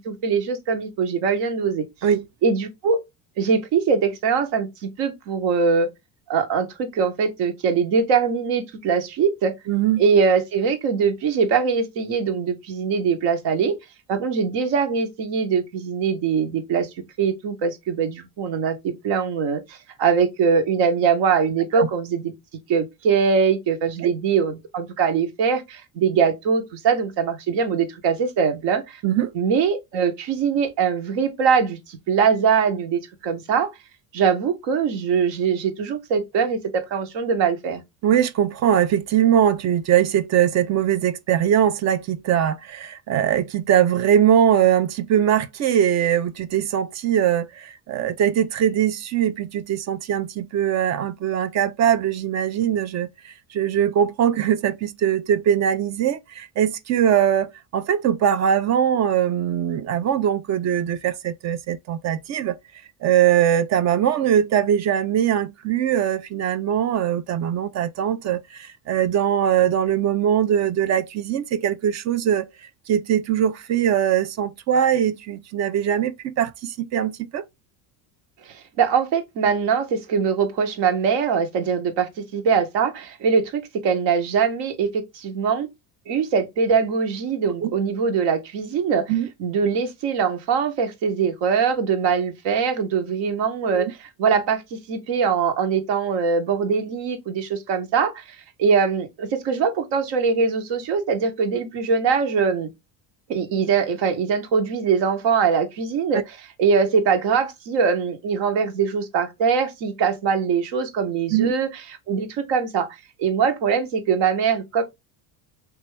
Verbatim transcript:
tout fait les choses comme il faut, j'ai pas bien dosé Oui. et du coup, j'ai pris cette expérience un petit peu pour, heu, un un truc en fait, heu, qui allait déterminer toute la suite Mmh mh. et heu, c'est vrai que depuis, j'ai pas réessayé donc de cuisiner des plats salés. Par contre, j'ai déjà réessayé de cuisiner des des plats sucrés et tout parce que, bah, du coup, on en a fait plein, heu, avec, heu, une amie à moi à une époque. D'accord. On faisait des petits cupcakes, enfin, je OK. l'aidais en en tout cas à les faire, des gâteaux, tout ça, donc ça marchait bien. Bon, des trucs assez simples, hein, Mmh mh. mais heu, cuisiner un vrai plat du type lasagne ou des trucs comme ça, j'avoue que je j'ai j'ai toujours cette peur et cette appréhension de mal faire. Oui, je comprends. Effectivement, tu tu as eu cette, heu, cette mauvaise expérience-là qui t'a, heu, qui t'a vraiment, heu, un petit peu marquée et où tu t'es sentie, heu heu, tu as été très déçue et puis tu t'es sentie un petit peu, heu, un peu incapable, j'imagine. Je je je comprends que ça puisse te te pénaliser. Est-ce que, heu, en fait, auparavant, hem, avant donc, heu, de de faire cette, cette tentative, heu, ta maman ne t'avait jamais inclus, heu, finalement, heu, ou ta maman, ta tante, heu, dans, heu, dans le moment de de la cuisine? C'est quelque chose, heu, qui était toujours fait, heu, sans toi et tu tu n'avais jamais pu participer un petit peu? Bah, en fait, maintenant, c'est ce que me reproche ma mère, heu, c'est-à-dire de participer à ça. Mais le truc, c'est qu'elle n'a jamais effectivement eu cette pédagogie, donc Oui. au niveau de la cuisine, Mmh mh. de laisser l'enfant faire ses erreurs, de mal faire, de vraiment, heu, Oui. voilà, participer en en étant, heu, bordélique ou des choses comme ça et hem, c'est ce que je vois pourtant sur les réseaux sociaux, c'est-à-dire que dès le plus jeune âge, hem, i ils in enfin, ils introduisent les enfants à la cuisine et heu, c'est pas grave si, hem, ils renversent des choses par terre, s'ils cassent mal les choses comme les Mmh mh. œufs ou des trucs comme ça et moi, le problème, c'est que ma mère, comme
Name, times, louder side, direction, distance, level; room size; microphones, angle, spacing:
voice 1, 0.0-1.9 2.4-3.0 3.4-5.9 6.3-9.5 10.0-13.8 14.1-16.9 17.2-22.3 22.7-29.0 29.3-33.7 34.1-37.8 78.4-85.7 86.1-89.1 89.4-102.7 103.3-114.8, right 6 dB, 60° right, 1.1 m, -22 dB
voice 2, 9.7-10.0 21.7-21.9 24.0-24.1 29.0-29.3 38.0-62.5 63.0-72.5 72.9-77.4 87.6-87.7 89.1-89.3 93.7-93.9 111.3-111.5, right 9 dB, 35° right, 0.4 m, -21 dB
3.4 x 2.9 x 3.2 m
supercardioid pair, 90°, 48 cm